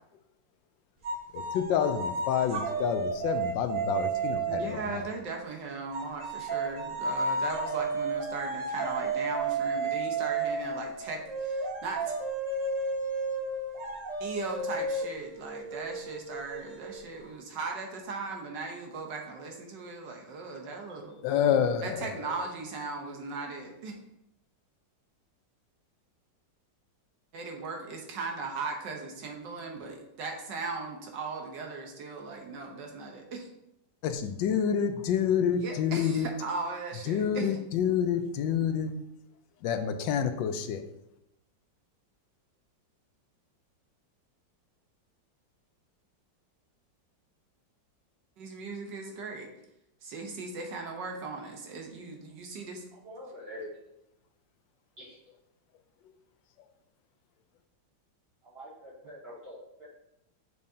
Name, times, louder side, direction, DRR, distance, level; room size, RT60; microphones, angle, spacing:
sound 1, 1.0-5.0 5.9-17.2, right 3 dB, 50° right, 1.4 m, -32 dB
voice 1, 1.3-5.0 21.2-22.1 34.0-36.3 37.1-38.9 39.6-40.8, left 8 dB, 85° left, 8 dB, 1.3 m, -28 dB
voice 2, 4.5-12.1 14.2-21.2 21.8-24.0 27.3-33.5 35.5-37.6 48.4-49.5 50.0-52.8, right 3 dB, 70° right, 2 dB, 1.5 m, -38 dB
voice 3, 53.0-53.7 55.0-55.1 58.5-59.9, equal, 30° right, -8 dB, 3.0 m, -44 dB
7.0 x 6.4 x 2.7 m, 0.85 s
omnidirectional pair, 2.0 m